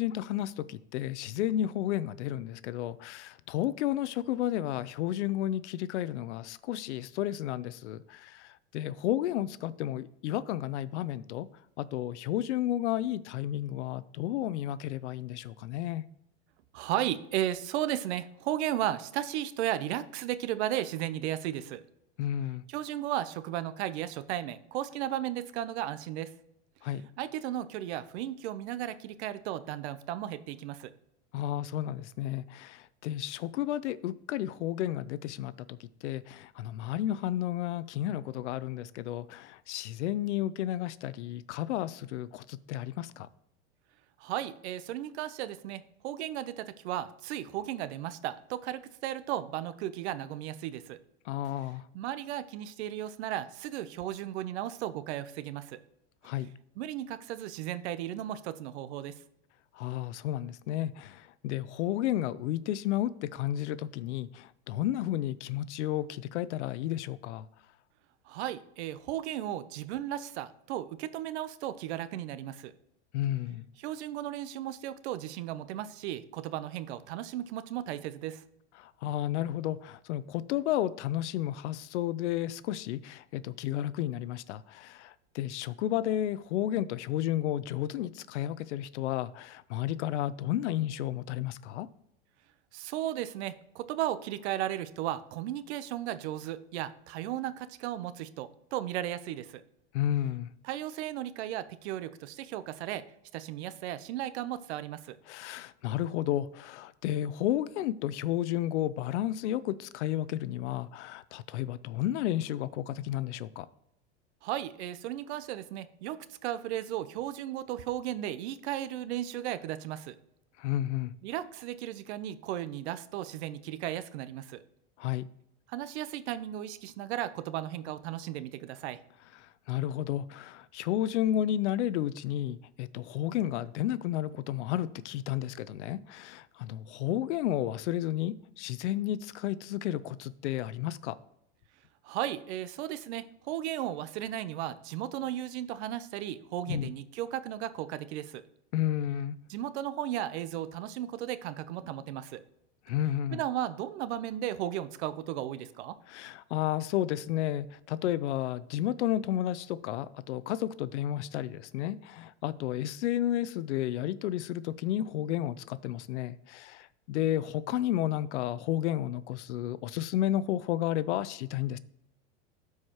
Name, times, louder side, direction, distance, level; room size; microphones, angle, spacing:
voice 1, 0.0-11.5 11.8-16.0 22.2-22.6 26.8-27.1 31.3-35.8 36.0-43.3 51.3-51.8 56.2-56.5 59.8-67.4 73.1-73.6 78.8-91.9 99.9-100.5 105.3-113.7 120.6-121.1 125.0-125.3 129.7-141.2 146.7-146.9 148.7-149.4 152.9-153.4 156.1-171.8, left 12 dB, 80° left, 0.5 m, -32 dB
voice 2, 16.7-21.8 22.7-26.3 27.2-30.9 44.2-51.0 51.9-55.8 56.8-59.1 68.3-72.7 73.8-78.4 92.7-99.6 100.6-103.0 103.3-105.2 114.4-120.2 121.2-124.6 125.7-129.0 142.0-148.4 149.5-152.4 153.3-156.0, right 12 dB, 70° right, 0.7 m, -35 dB
14.0 x 4.8 x 2.9 m
supercardioid pair, 115°, 35 cm